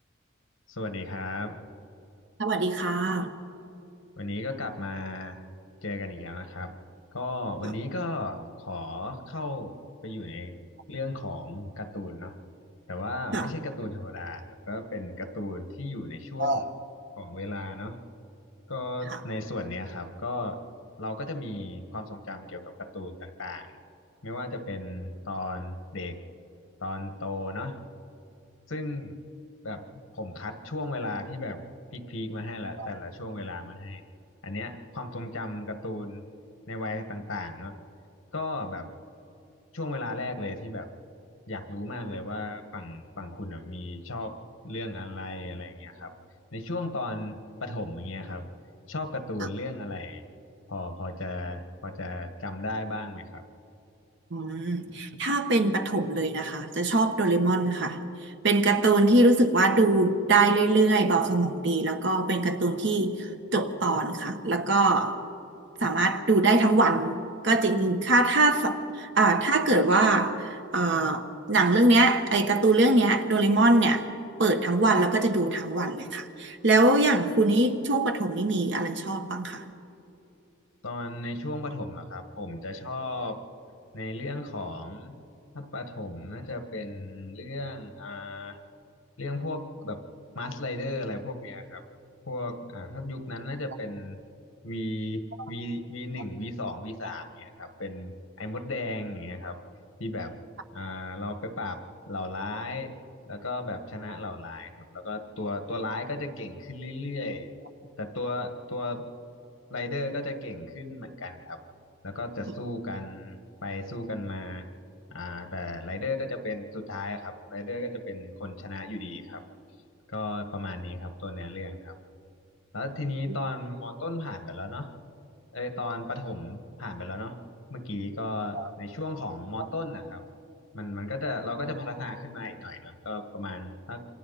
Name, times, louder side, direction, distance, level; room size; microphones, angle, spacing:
voice 1, 0.7-1.6 4.2-5.4 5.8-6.8 7.1-9.8 10.0-10.6 10.9-12.4 12.9-16.7 17.2-18.0 18.7-20.6 21.0-23.7 24.2-26.2 26.8-27.8 28.7-29.2 29.6-31.6 31.9-34.0 34.4-36.2 36.7-37.7 38.3-38.9 39.7-40.9 41.5-44.3 44.6-46.1 46.5-48.5 48.9-50.2 50.7-53.4 80.8-83.4 83.9-85.2 85.5-88.6 89.2-90.1 90.4-91.8 92.3-94.2 94.6-99.6 100.0-100.4 100.7-101.8 102.1-102.9 103.3-107.5 108.0-109.1 109.7-111.6 112.0-114.7 115.1-119.4 120.1-121.9 122.7-124.9 125.5-127.4 127.7-130.2 130.7-134.1, left 2 dB, 75° left, 1.7 m, -35 dB
voice 2, 2.4-3.3 13.3-13.5 16.4-16.6 19.1-19.2 32.8-32.9 49.4-49.5 54.3-65.2 65.8-74.1 74.4-79.6 128.5-128.7, right 2 dB, 55° right, 1.3 m, -23 dB
28.0 x 25.0 x 4.2 m
head